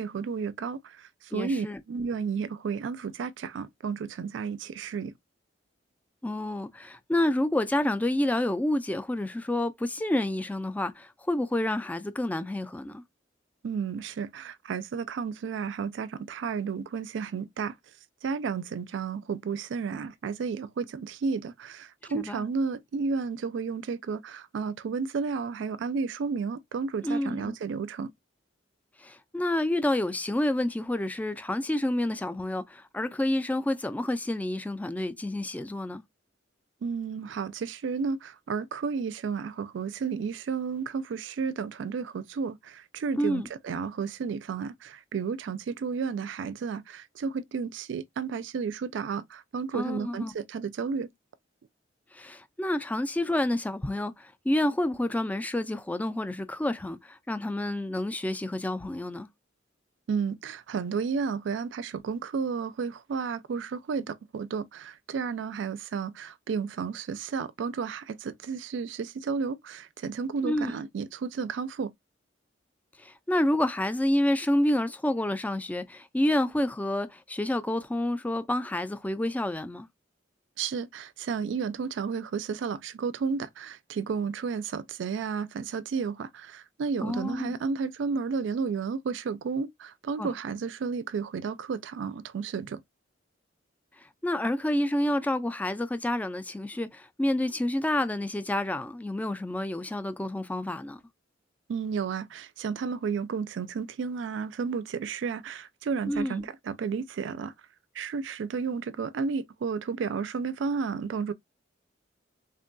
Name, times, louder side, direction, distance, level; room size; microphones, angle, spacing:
voice 1, 0.0-5.1 13.6-17.8 18.2-28.1 36.8-51.1 60.1-71.9 80.6-92.8 101.7-107.5 107.9-111.3, right 5 dB, 70° right, 0.3 m, -32 dB
voice 2, 1.3-1.8 6.2-13.0 22.0-22.4 27.0-27.5 29.0-36.0 43.2-43.5 49.7-50.3 52.1-59.3 70.4-70.7 73.0-79.9 87.0-87.6 90.2-90.3 94.0-101.0 106.1-106.5, left 1 dB, 10° left, 0.3 m, -29 dB
3.5 x 2.2 x 2.4 m
head